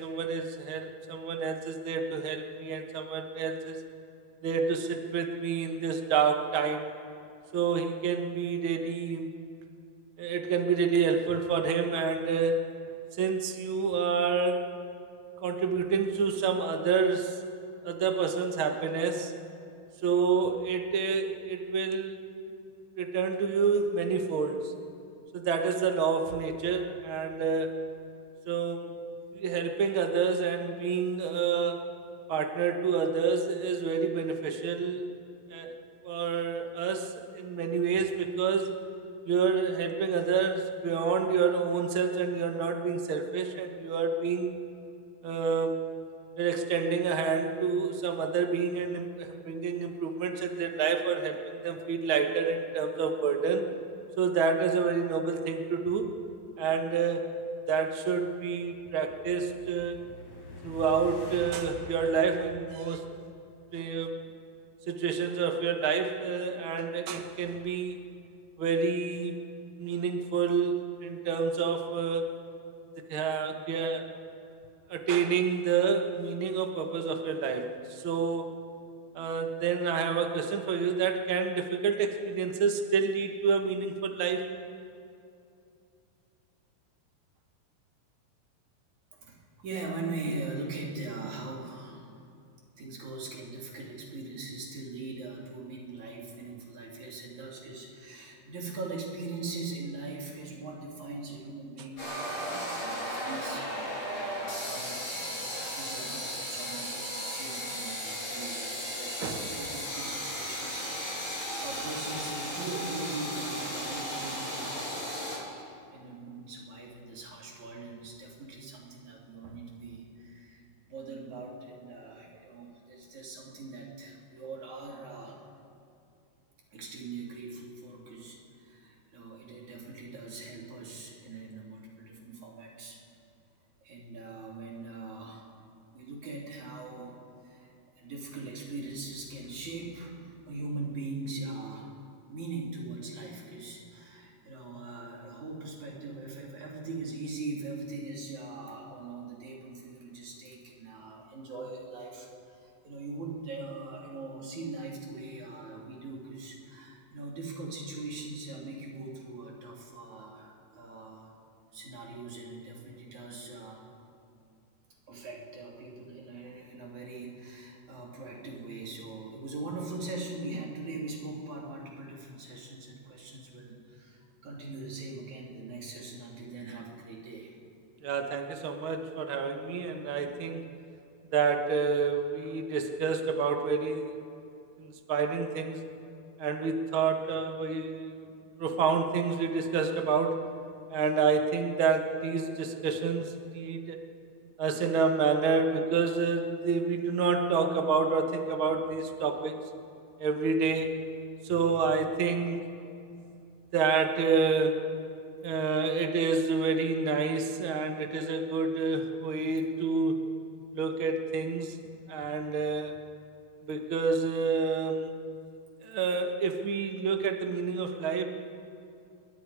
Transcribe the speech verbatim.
someone is help, someone else is there to help me, and someone else is there to sit with me in this dark time. So he can be really, it can be really helpful for him. And uh, since you are contributing to some others, other person's happiness, so it uh, it will return to you many folds. So that is the law of nature. And uh, so helping others and being a partner to others is very beneficial uh, for us in many ways, because you're helping others beyond your own self, and you're not being selfish, and you are being um, you're extending a hand to some other being and im- bringing improvements in their life, or helping them feel lighter in terms of burden. So that is a very noble thing to do, and uh, that should be practiced uh, throughout uh, your life in most uh, situations of your life, uh, and it can be very meaningful in terms of uh, the, uh, yeah, attaining the meaning or purpose of your life. So, uh, then I have a question for you: that can difficult experiences still lead to a meaningful life? Yeah, when we uh, look at uh, how things goes, can difficult experiences still lead uh, to a meaning life, meaningful life? Yes, it does, because difficult experiences in life is what defines a human being. These, these are not some experiences that we difficult situations or persons do in a moment survive in this harsh world, and it's definitely something that we all need to be bothered about. And uh, you know, there's there's something that we all are uh, extremely grateful for, because you know it, it definitely does help us in, in a multiple different formats. And uh, when uh, we look at how difficult experiences can shape a human being's uh, meaning towards life, because you know uh, the whole perspective, if, if everything is easy, if everything is uh, on, on the table for you to just take and uh, enjoy life, you know you wouldn't uh, you know see life the way uh, we do, because you know difficult situations uh, make you go through uh, tough uh, uh, scenarios, and it definitely does uh, affect uh, people in a, in a very uh, proactive way. So it was a wonderful session we had today. We spoke about multiple different sessions and questions. We'll continue the same again in the next session. Until then, have a great day. Yeah, thank you so much for having me. And I think that uh, we discussed about very inspiring things, and we thought uh, very profound things we discussed about. And I think that these discussions lead us in a manner, because uh, they, we do not talk about or think about these topics every day. So I think that uh, uh, it is very nice, and it is a good uh, way to look at things. And uh, because um, uh, if we look at the meaning of life,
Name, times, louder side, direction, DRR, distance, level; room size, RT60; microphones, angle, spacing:
voice 1, 0.0-3.8 4.4-6.9 7.5-9.3 10.2-12.8 13.2-14.7 15.4-17.4 17.8-19.3 20.0-22.2 23.0-24.7 25.3-27.8 28.5-28.9 29.3-31.9 32.3-35.1 35.5-35.7 36.0-38.8 39.3-44.5 45.2-45.8 46.4-53.7 54.2-56.1 56.6-57.3 57.7-60.0 60.6-63.1 63.7-64.2 64.9-68.0 68.6-69.4 69.8-72.3 73.1-74.2 74.9-78.6 79.1-84.5 109.2-109.5 178.0-180.7 181.3-184.2 184.8-185.8 186.4-188.3 188.6-190.5 190.9-194.0 194.6-199.7 200.2-200.9 201.4-202.7 203.7-204.9 205.4-210.2 210.7-211.8 212.1-212.9 213.7-215.1 215.8-218.2, right 5 dB, 75° right, 5 dB, 1.2 m, -28 dB
sound 1, 58.3-63.6, left 1 dB, 50° left, 5.3 m, -47 dB
voice 2, 89.2-92.1 92.8-115.1 115.6-125.4 126.7-133.0 133.8-135.5 135.9-137.7 138.0-141.9 142.3-161.5 161.7-163.8 165.1-177.5 201.5-201.8 203.2-203.3, right 3 dB, 50° right, -2 dB, 4.2 m, -41 dB
sound 2, 102.0-115.4, equal, 20° left, 7.1 m, -35 dB
28.0 x 22.5 x 4.9 m, 2.6 s
omnidirectional pair, 4.4 m